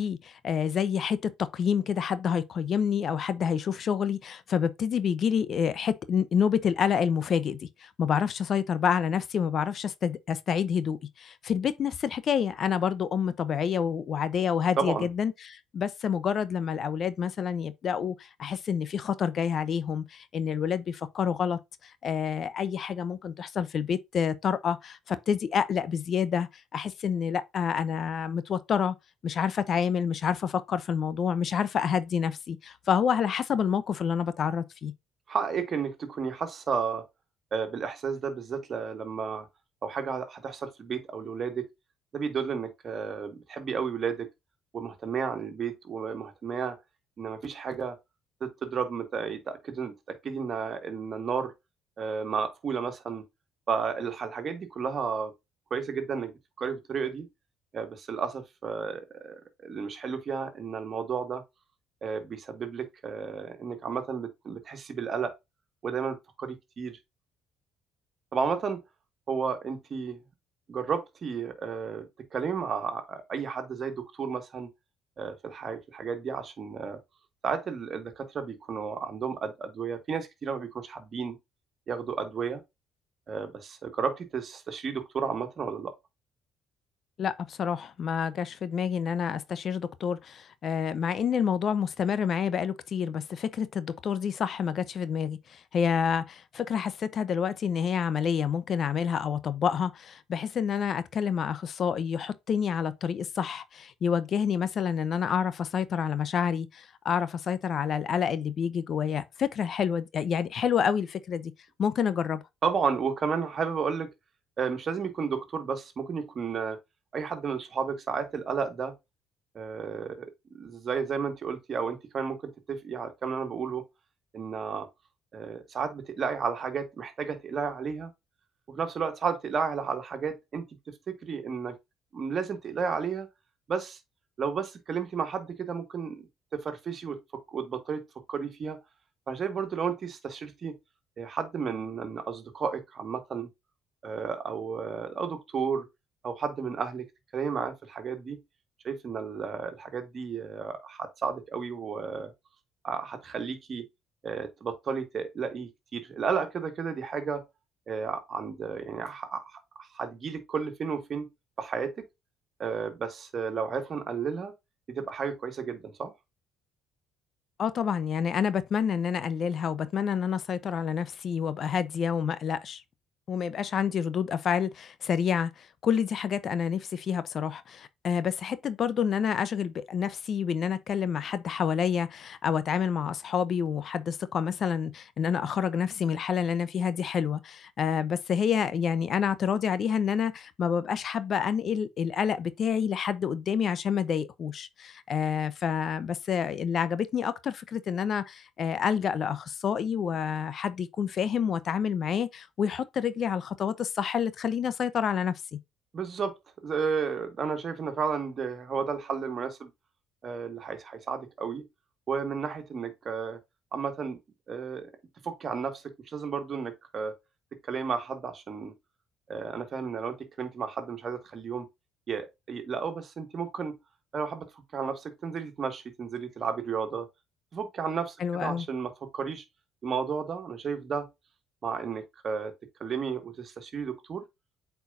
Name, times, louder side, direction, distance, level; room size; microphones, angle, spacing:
voice 1, 0.0-29.0 29.2-34.9 87.2-111.5 111.8-112.4 167.6-172.8 173.3-205.6 228.2-228.7, left 7 dB, 55° left, 0.7 m, -28 dB
voice 2, 14.8-15.1 35.3-37.0 37.5-39.5 39.8-41.7 42.1-44.3 44.7-46.8 47.2-48.0 48.4-51.5 52.0-53.2 53.7-55.3 55.7-57.3 57.7-61.4 62.0-65.3 65.8-67.0 68.3-68.8 69.3-70.2 70.7-74.7 75.2-77.0 77.4-81.4 81.9-82.6 83.3-85.9 112.6-114.1 114.6-116.8 117.1-118.9 119.6-123.8 124.3-124.9 125.3-128.1 128.7-131.8 132.1-133.3 133.7-134.0 134.4-136.3 136.5-138.0 138.3-138.8 139.3-140.8 141.2-143.5 144.0-145.9 146.2-147.0 147.3-148.4 148.8-152.3 152.8-153.8 154.2-157.5 157.9-161.3 161.6-162.0 162.6-164.5 164.9-166.1 205.9-206.3 206.6-209.7 210.2-211.6 212.1-213.4 213.7-214.2 214.5-214.9 215.2-217.2 217.5-218.7 219.3-221.7 222.1-223.8 224.1-227.1 227.5-229.4 229.8-231.1 231.6-232.5 232.8-234.2, right 6 dB, 50° right, 1.8 m, -32 dB
8.1 x 4.6 x 2.6 m
supercardioid pair, 65°, 0 cm